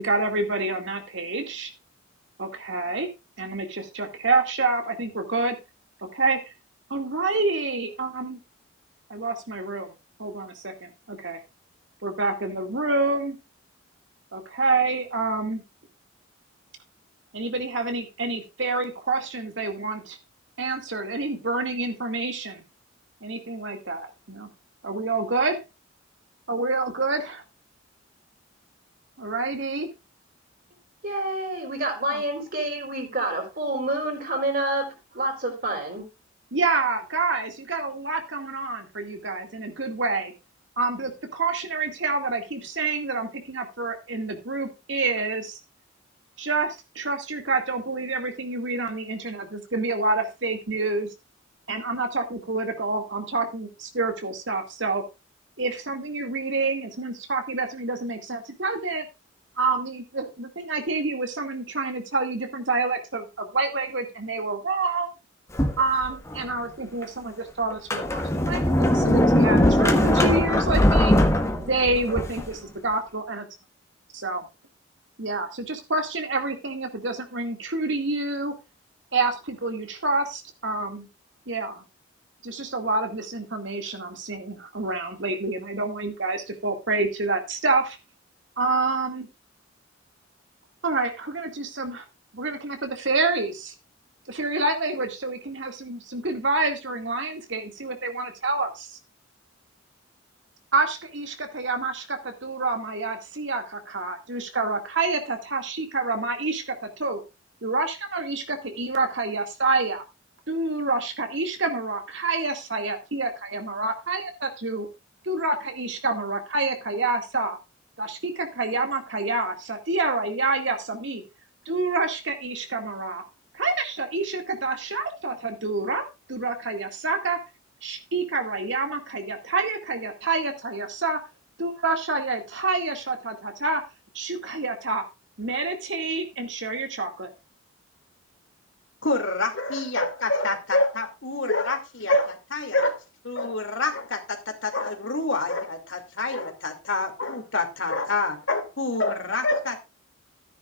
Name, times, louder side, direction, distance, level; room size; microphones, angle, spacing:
voice 1, 0.0-1.7 2.4-3.1 3.4-5.6 6.1-6.4 6.9-8.4 9.1-9.9 10.2-11.4 12.0-13.4 14.3-15.6 17.3-20.2 20.6-22.6 23.2-24.5 24.8-25.6 26.5-27.4 29.2-29.9 32.1-32.2 36.5-40.3 40.8-45.6 46.4-51.1 51.7-55.0 55.6-59.1 59.6-65.1 65.8-71.2 71.5-73.5 74.1-74.4 75.2-78.5 79.1-81.1 81.5-81.8 82.4-88.0 88.6-89.3 90.8-92.0 92.3-93.7 94.3-99.0 100.7-106.6 107.0-107.2 107.6-110.0 110.5-114.9 115.2-117.6 118.0-121.2 121.7-123.2 123.5-127.4 127.8-131.2 131.6-133.8 134.1-135.0 135.4-137.3, right 3 dB, 65° right, 2.2 m, -27 dB
voice 2, 31.0-36.1, right 1 dB, 50° right, 4.1 m, -28 dB
Sliding door, 65.5-66.5 67.0-67.1 67.7-72.5, left 1 dB, 15° left, 1.4 m, -21 dB
voice 3, 139.0-143.0 143.2-149.8, left 2 dB, 75° left, 2.6 m, -26 dB
13.5 x 10.0 x 2.5 m
head